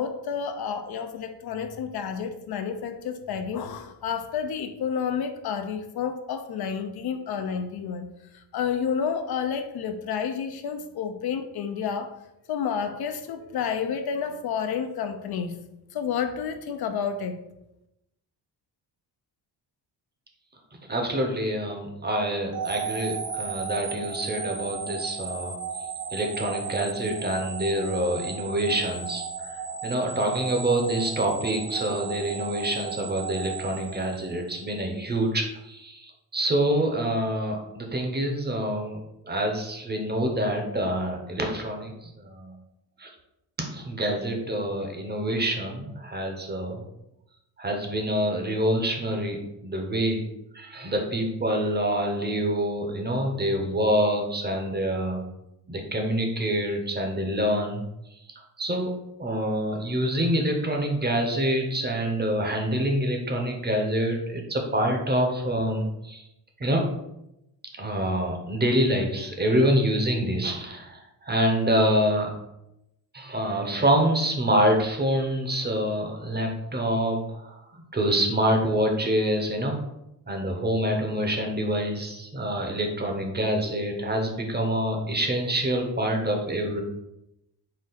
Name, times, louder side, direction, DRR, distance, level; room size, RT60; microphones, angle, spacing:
voice 1, 0.0-8.1 8.3-12.1 12.5-15.6 15.9-17.4, left 7 dB, 60° left, 7 dB, 0.5 m, -30 dB
voice 2, 20.9-25.5 26.1-29.2 29.8-39.0 39.2-42.5 43.0-43.1 43.7-46.8 47.6-49.4 49.6-50.2 50.5-55.3 55.7-57.8 58.6-58.9 59.2-66.2 66.6-66.8 67.7-72.3 73.1-77.6 77.9-79.8 80.3-86.8, right 1 dB, 25° right, 3 dB, 0.8 m, -26 dB
sound 1, 22.5-34.7, right 6 dB, 50° right, 0.9 m, -35 dB
4.2 x 2.4 x 4.0 m, 0.86 s
cardioid pair, 90°, 42 cm